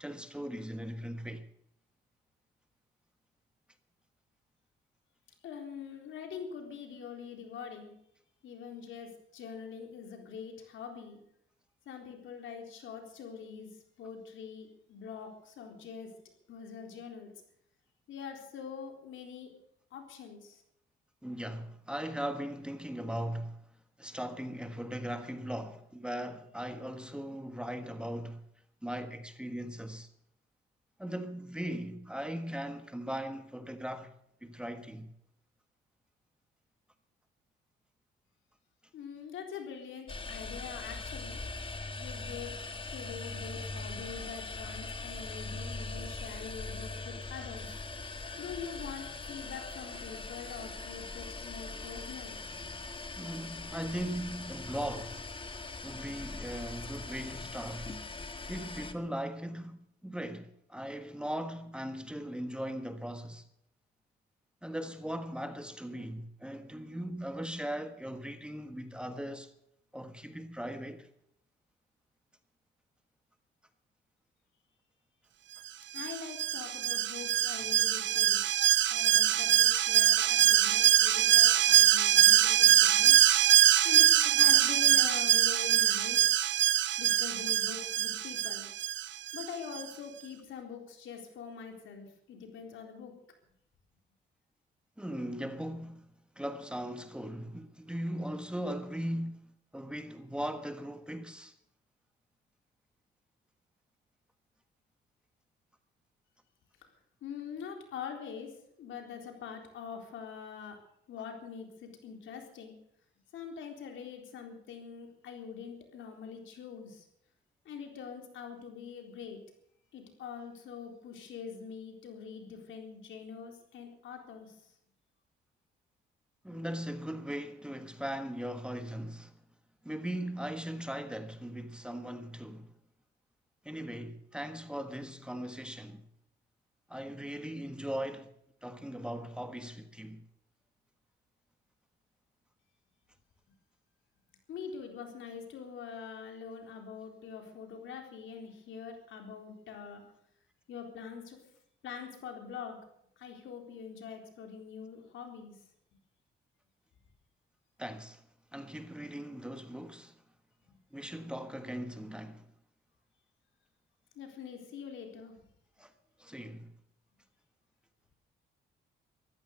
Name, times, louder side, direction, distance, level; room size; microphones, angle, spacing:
voice 1, 0.0-1.4 21.2-23.6 24.0-28.4 28.8-30.1 31.0-34.1 34.4-35.1 53.2-55.4 55.8-57.9 58.5-63.4 64.6-69.5 69.9-71.1 95.0-96.1 96.3-101.5 126.4-129.4 129.8-132.7 133.6-136.0 136.9-138.3 138.6-140.2 157.8-158.2 158.5-160.1 160.9-162.4 165.8-165.9 166.2-166.7, equal, 5° right, 1.4 m, -39 dB
voice 2, 5.4-7.9 8.4-11.2 11.9-17.3 18.1-19.5 19.9-20.6 38.9-41.4 42.0-42.5 42.9-47.8 48.4-52.4 75.9-78.6 78.9-83.2 83.6-86.3 87.0-88.7 89.3-93.1 106.8-106.9 107.2-108.5 108.8-110.8 111.1-112.7 113.3-117.1 117.6-119.4 119.9-124.7 144.5-150.0 150.7-151.4 151.8-152.8 153.2-155.6 160.7-160.8 164.2-165.4, left 7 dB, 75° left, 3.9 m, -44 dB
Toilet Flush with Cistern Sounds, 40.1-58.9, left 3 dB, 25° left, 1.6 m, -41 dB
Alarm, 76.0-89.4 89.8-89.9, right 12 dB, 65° right, 0.7 m, -24 dB
14.5 x 14.0 x 6.5 m
cardioid pair, 90°, 20 cm